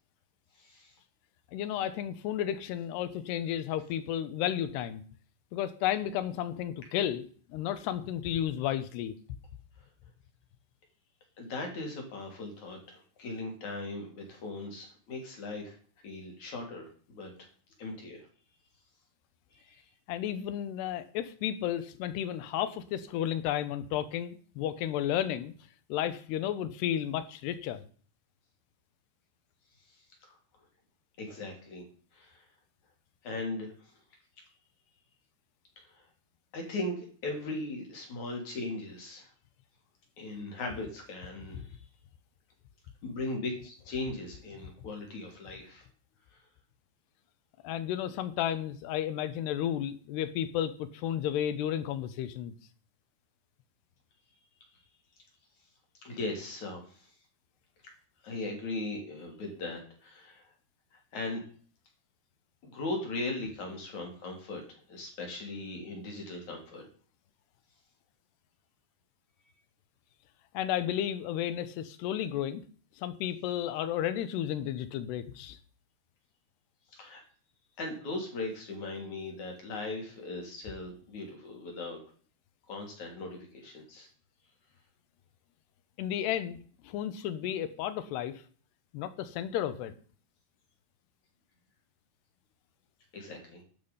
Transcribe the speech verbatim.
You know, I think food addiction also changes how people value time because time becomes something to kill and not something to use wisely. That is a powerful thought. Killing time with phones makes life feel shorter but emptier. And even uh, if people spent even half of their scrolling time on talking, walking, or learning, life, you know, would feel much richer. Exactly. And I think every small changes in habits can bring big changes in quality of life. And you know, sometimes I imagine a rule where people put phones away during conversations. Yes, uh, I agree uh, with that. And growth rarely comes from comfort, especially in digital comfort. And I believe awareness is slowly growing. Some people are already choosing digital breaks. And those breaks remind me that life is still beautiful without constant notifications. In the end, phones should be a part of life, not the center of it. Exactly.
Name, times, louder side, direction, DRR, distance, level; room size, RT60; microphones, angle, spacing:
voice 1, 0.5-1.0 9.8-9.9 11.4-15.8 16.0-17.5 17.8-18.3 19.5-19.8 29.9-30.4 31.2-31.8 32.1-32.5 33.2-33.9 35.8-36.1 36.5-39.3 40.2-41.8 43.0-45.9 46.3-46.4 56.0-57.1 58.2-60.5 60.9-61.4 62.6-66.9 76.9-77.2 77.8-82.0 82.7-84.1 93.1-93.6, left 2 dB, 45° left, 1 dB, 4.6 m, -39 dB
voice 2, 1.5-5.0 5.5-9.1 20.1-25.5 25.9-27.8 41.5-41.7 47.6-52.5 70.5-72.6 73.0-75.6 86.0-86.6 86.8-88.4 88.9-89.9, left 11 dB, 80° left, 13 dB, 3.1 m, -32 dB
12.0 x 11.0 x 5.6 m, 0.43 s
omnidirectional pair, 4.8 m